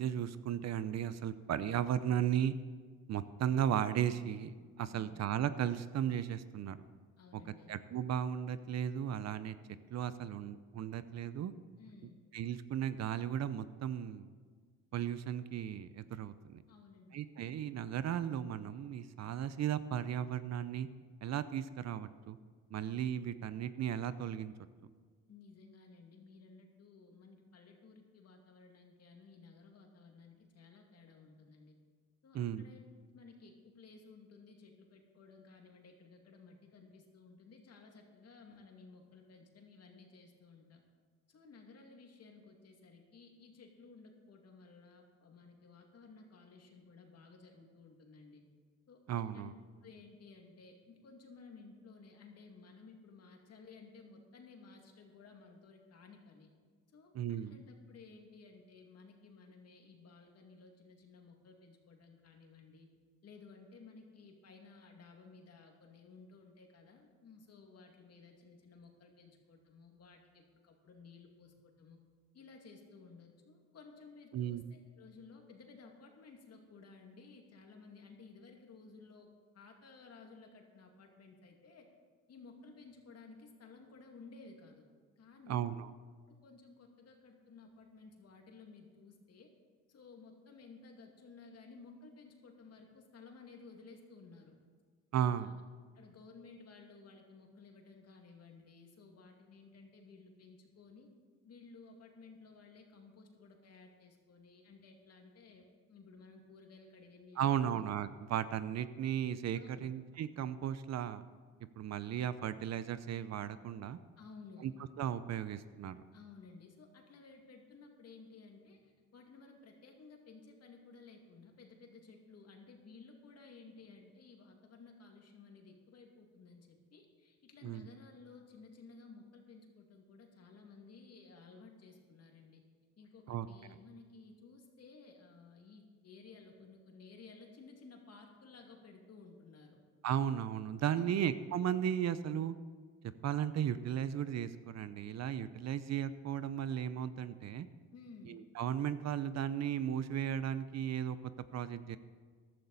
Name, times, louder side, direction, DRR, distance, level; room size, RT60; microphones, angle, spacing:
voice 1, 0.0-2.5 3.1-4.5 4.8-6.8 7.3-7.4 7.7-9.5 9.9-11.5 12.3-14.3 14.9-16.6 17.1-20.9 21.2-22.4 22.7-24.5 32.3-32.6 49.1-49.5 57.1-57.6 74.3-74.6 85.5-85.9 95.1-95.5 107.4-111.2 111.8-114.0 114.6-114.7 115.0-116.0 127.6-127.9 133.3-133.5 140.0-142.6 143.2-147.7 148.3-151.2 151.5-152.0, right 9 dB, 60° right, 14 dB, 0.6 m, -35 dB
voice 2, 4.9-5.2 7.2-7.7 11.8-12.2 16.7-17.2 25.3-31.7 32.2-32.8 33.1-40.8 41.3-48.4 48.9-49.5 49.8-56.5 56.9-62.9 63.2-72.0 72.3-79.3 79.5-81.9 82.3-84.9 85.2-85.7 86.2-89.5 89.9-94.6 95.1-95.5 95.9-101.1 101.4-107.9 109.5-109.9 114.2-114.7 116.1-132.6 133.0-139.8 140.9-141.3 147.9-148.4, left 4 dB, 55° left, 2 dB, 2.3 m, -56 dB
14.5 x 12.0 x 4.1 m, 1.6 s
cardioid pair, 90°, 30 cm